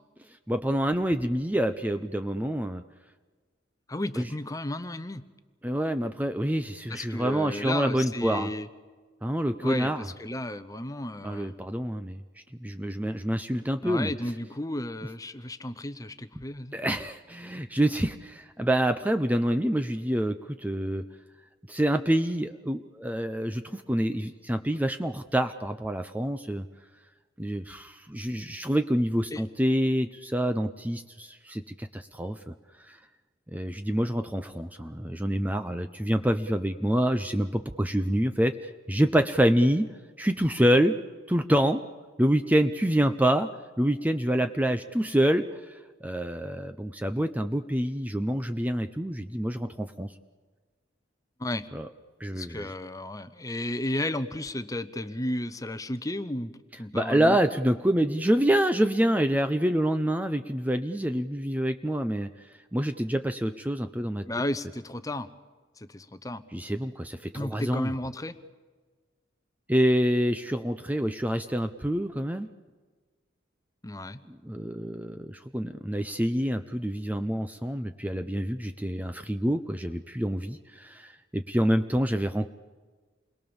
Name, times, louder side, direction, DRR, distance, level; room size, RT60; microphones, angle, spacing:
voice 1, 0.5-2.8 4.2-4.3 5.6-8.5 9.2-10.1 11.2-12.2 12.6-14.1 16.7-21.0 21.7-26.7 27.4-32.5 32.9-33.0 33.5-39.9 40.2-41.0 41.3-41.8 42.2-43.5 43.8-50.1 51.7-51.9 52.2-52.7 56.9-64.2 66.5-67.9 69.7-72.5 74.3-82.5, equal, 10° right, 8 dB, 0.7 m, -27 dB
voice 2, 3.9-5.2 6.9-8.7 9.6-11.6 13.8-16.7 29.3-29.4 51.4-51.7 52.3-56.5 56.8-57.4 64.3-65.3 65.8-66.4 67.3-68.4 73.8-74.2, left 1 dB, 20° left, 12 dB, 0.9 m, -33 dB
28.5 x 21.5 x 7.1 m, 1.4 s
head